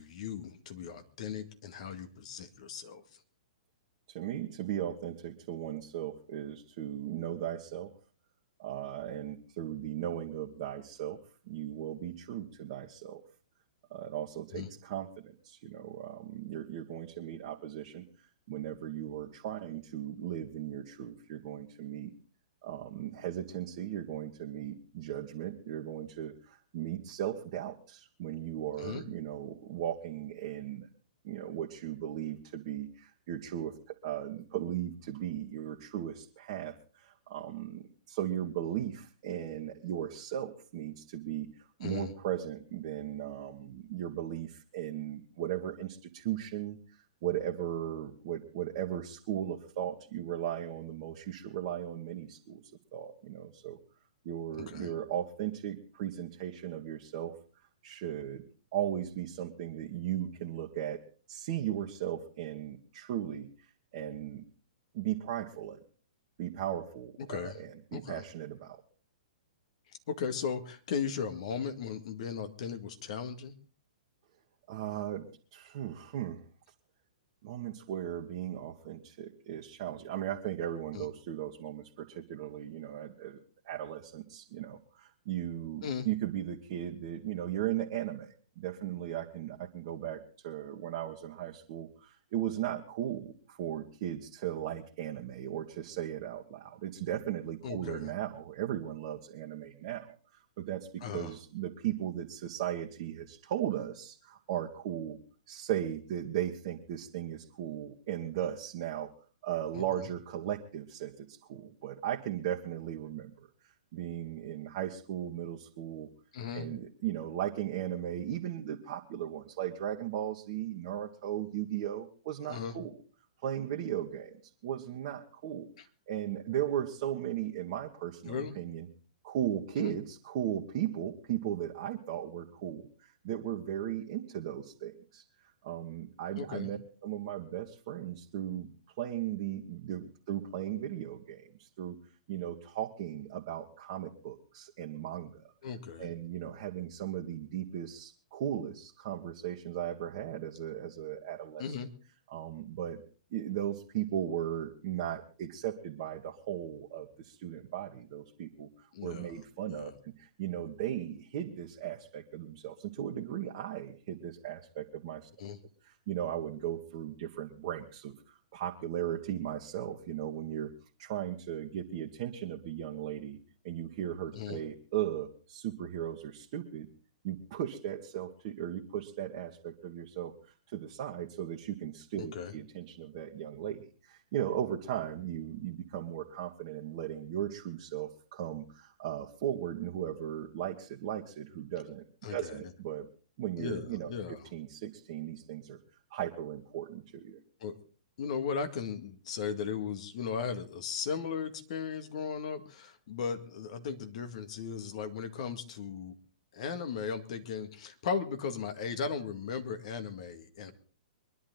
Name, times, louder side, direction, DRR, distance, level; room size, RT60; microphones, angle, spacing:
voice 1, 0.0-3.0 14.5-14.7 28.8-29.0 41.8-42.1 54.7-54.9 67.2-67.6 67.9-68.2 70.1-73.5 80.9-81.1 85.8-86.1 97.6-98.1 101.0-101.3 109.7-110.0 116.3-116.7 122.5-122.7 128.3-128.6 129.8-129.9 136.4-136.7 145.6-146.1 151.6-151.9 158.9-159.3 159.7-159.9 165.4-165.6 174.3-174.6 182.2-182.5 192.2-192.6 193.6-194.4 197.6-197.8 198.2-206.1 206.5-210.7, left 6 dB, 55° left, 8 dB, 2.0 m, -37 dB
voice 2, 4.1-7.9 8.6-13.2 13.9-18.1 18.5-22.1 22.6-30.9 31.2-41.5 41.8-46.8 47.2-52.6 52.9-53.8 54.2-57.3 57.8-58.4 58.7-61.0 61.3-63.5 63.9-64.4 64.9-65.8 66.4-68.8 74.7-75.3 75.5-76.4 77.4-83.4 83.6-100.1 100.6-105.2 105.5-109.1 109.4-113.3 113.9-116.1 116.5-123.0 123.4-125.7 126.1-128.9 129.2-135.2 135.6-142.0 142.3-145.5 146.0-151.6 152.3-153.0 153.3-165.3 165.8-170.7 171.0-173.4 173.6-176.9 177.2-180.3 180.7-192.0 192.3-193.1 193.4-195.8 196.1-197.4, right 11 dB, 50° right, -1 dB, 1.5 m, -37 dB
24.0 x 11.0 x 3.9 m, 0.38 s
hypercardioid pair, 120°, 4 cm